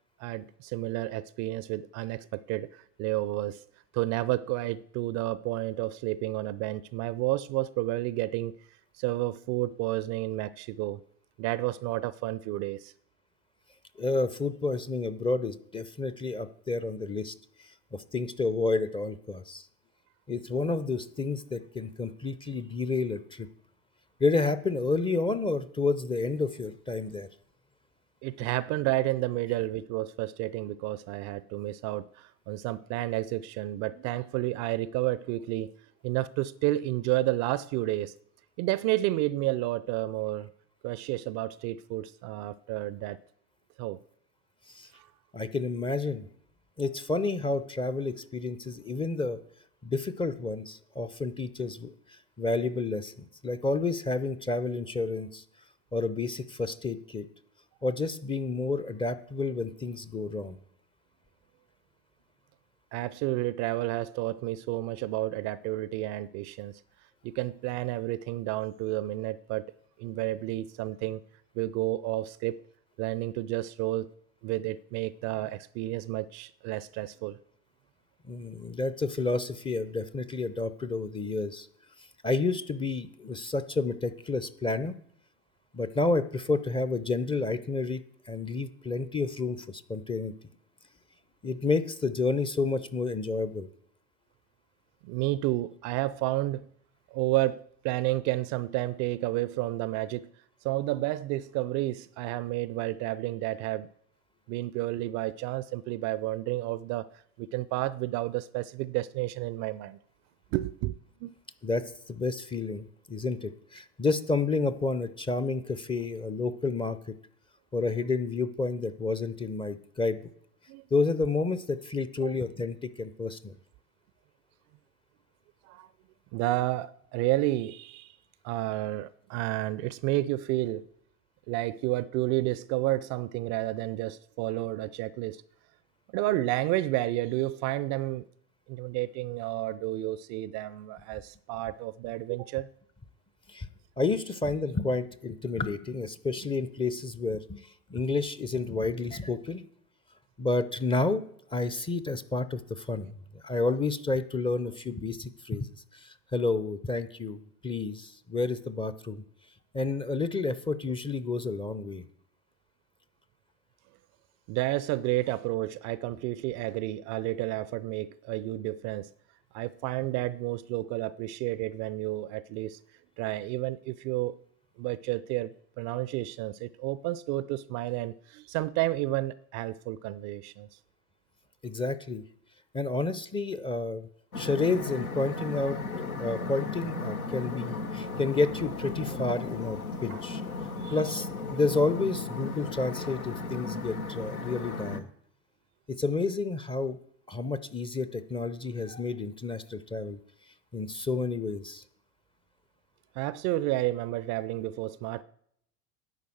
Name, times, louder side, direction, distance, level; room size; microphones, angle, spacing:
voice 1, 0.2-3.6 3.9-8.6 8.9-11.0 11.4-12.9 28.2-35.7 36.0-38.1 38.6-40.5 40.8-43.2 43.8-44.0 44.9-45.1 62.9-66.8 67.2-69.7 70.0-71.2 71.6-72.6 73.0-74.1 74.4-77.4 95.0-96.7 97.1-100.3 100.6-103.9 104.5-107.1 107.4-110.0 110.5-111.3 120.7-120.8 122.2-122.3 125.6-125.9 126.3-128.2 128.4-130.8 131.5-135.4 136.1-138.3 138.7-142.7 164.5-169.1 169.5-172.8 173.2-174.4 174.8-180.7 190.1-190.2 190.8-191.0 203.2-205.2, right 17 dB, 40° right, 0.4 m, -31 dB
voice 2, 14.0-19.7 20.3-23.5 24.2-27.3 44.7-44.9 45.3-46.3 46.8-49.4 49.8-55.4 55.9-57.3 57.8-60.6 78.2-81.7 82.2-85.0 85.7-90.3 91.4-93.7 111.6-117.2 117.7-120.3 120.9-123.6 143.5-143.7 144.0-149.6 150.4-151.2 151.5-159.2 159.7-162.0 181.6-182.2 182.7-184.1 184.4-185.8 186.2-190.4 190.9-195.1 195.9-197.0 197.3-200.2 200.7-201.8, left 3 dB, 15° left, 0.5 m, -30 dB
sound 1, 184.3-195.0, left 3 dB, 90° left, 1.0 m, -35 dB
10.5 x 5.2 x 7.7 m
hypercardioid pair, 80°, 42 cm